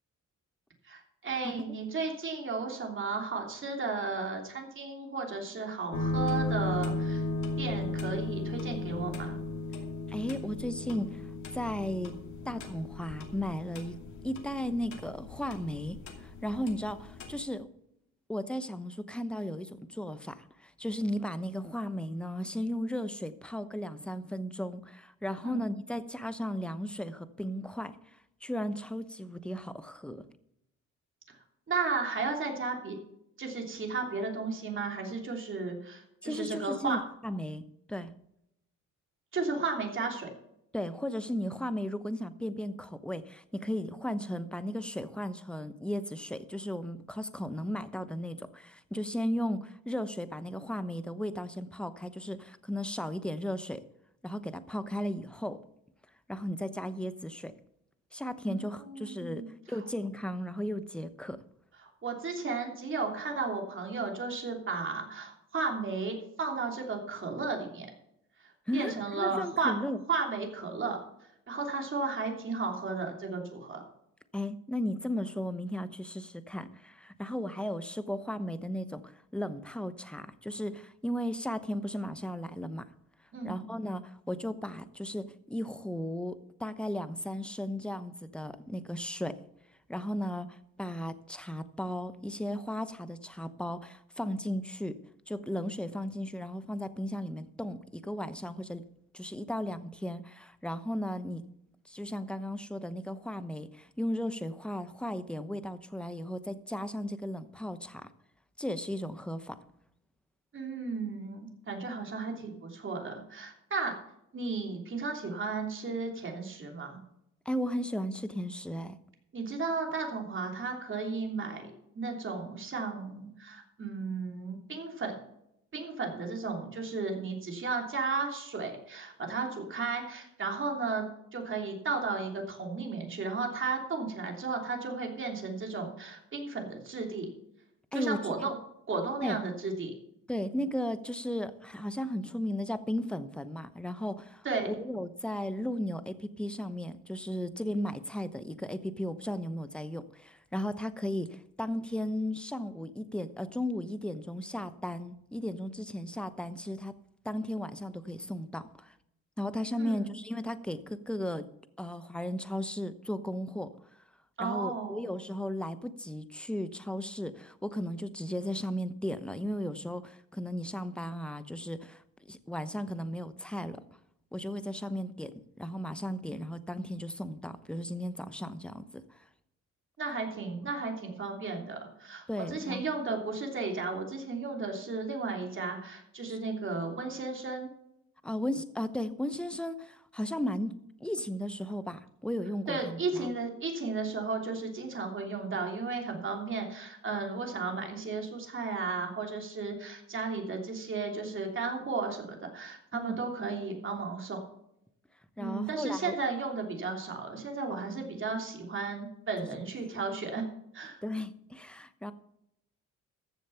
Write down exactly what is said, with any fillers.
哎，你最近有什么好吃的餐厅或者是好喝的店可以推荐给我吗？哎，我最近在大统华买了一一袋那个话梅，然后你知道，就是我在小红书看到有一种做法，就是你把那个话梅呢，先用热水泡个两三分钟，然后呢，你嗯，再加上凉水和冰块，居然超级无敌好喝。那还要再加别，就是其他别的东西吗？还是就是就其实是这就是这个个话，话梅，对。就是话梅加水？对，或者是你话梅，如果你想变变口味，你可以换成把那个水换成椰子水，就是我们 Costco 能买到的那种。你就先用热水把那个话梅的味道先泡开，就是可能少一点热水，然后给它泡开了以后，然后你再加椰子水。夏天就就是嗯，又健康，然后又解渴。我之前只有看到我朋友就是把话梅放到这个可乐里面。啊，变成还能放可了话乐？话梅可乐，然后他说还挺好喝的这个组合。哎，那你这么说，我明天要去试试看。然后我还有试过话梅的那种冷泡茶，就是因为夏天不是马上要来了嘛，然后嗯，呢，我就把就是一壶大概两三升这样子的那个水，然后呢，把茶包一些花茶的茶包放进去，就冷水放进去，然后放在冰箱里面冻一个晚上或者就是一到两天。然后呢，你就像刚刚说的那个话梅，用热水化化一点味道出来以后，再加上这个冷泡茶，这也是一种喝法。嗯，感觉好像还挺不错的。那你平常喜欢吃甜食吗？哎，我很喜欢吃甜食，哎。你知道大统华它可以买那种像嗯冰粉冰粉的这种，就是你只需要加水把它煮开，然后呢就可以倒到一个桶里面去，然后它冻起来之后，它就会变成这种冰粉的质地，就哎，我知道，像果冻果冻那样的对质地。对，那个就是好像很出名的叫冰粉粉嘛。然后我对，有在陆牛 A P P 上面，就是这边买菜的一个 A P P，我不知道你有没有在用。然后它可以当天上午一点，呃，中午一点钟下单，一点钟之前下单，其实它当天晚上都可以送到。然后它上面就是因为它给各各个呃华人超市做供货，然后我我哦。有时候来不及去超市，我可能就直接在上面点了，因为有时候可能你上班啊，就是晚上可能没有菜了，我就会在上面点，然后马上点，然后当天就送到，比如说今天早上这样子。那还挺那还挺方便的。我对，之前然后用的不是这一家，我之前用的是另外一家，就是那个温先生。啊温啊对温先生好像蛮疫情的时候吧，我有用过他对，疫情们家。的疫情的时候，就是经常会用到，因为很方便。嗯，如果想要买一些蔬菜啊，或者是家里的这些就是干货什么的，他们都嗯，可以帮忙送。嗯，但然后后来是现在用的比较少了，现在我还是比较喜欢本直接人去挑选。对，然后。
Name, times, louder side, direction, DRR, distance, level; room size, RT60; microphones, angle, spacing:
voice 1, 0.9-7.2 7.6-9.4 25.4-25.6 31.7-33.0 33.4-37.0 39.3-40.3 58.5-59.5 61.8-67.9 68.7-69.8 70.1-71.0 71.5-73.8 83.3-83.6 110.5-113.9 114.3-117.0 119.3-121.6 121.9-125.2 125.7-131.0 131.3-137.3 137.9-138.6 138.9-139.9 144.4-144.8 159.8-160.1 164.4-165.0 180.0-187.7 192.7-204.4 205.4-210.5 210.7-211.0, right 4 dB, 40° right, 2 dB, 3.1 m, -34 dB
sound 1, 5.9-17.4, left 2 dB, 70° left, 2.7 m, -36 dB
voice 2, 10.1-12.2 12.4-14.0 14.2-17.7 18.3-28.0 28.4-30.3 36.2-38.1 40.7-53.8 54.2-55.6 56.3-57.5 58.1-61.4 68.7-70.0 74.3-82.9 83.4-89.4 89.9-95.0 95.3-98.8 99.1-101.4 101.8-108.1 108.6-109.6 117.4-119.0 137.9-138.5 139.2-139.4 140.3-157.0 157.2-158.9 159.4-161.5 161.8-163.7 164.4-173.8 174.3-179.2 182.3-182.8 188.2-193.3 202.9-203.2 205.4-206.2 207.7-208.0 209.5-209.6 209.9-210.0 211.0-212.1, equal, 5° left, 12 dB, 0.9 m, -35 dB
14.5 x 7.1 x 5.7 m, 0.78 s
cardioid pair, 90°, 30 cm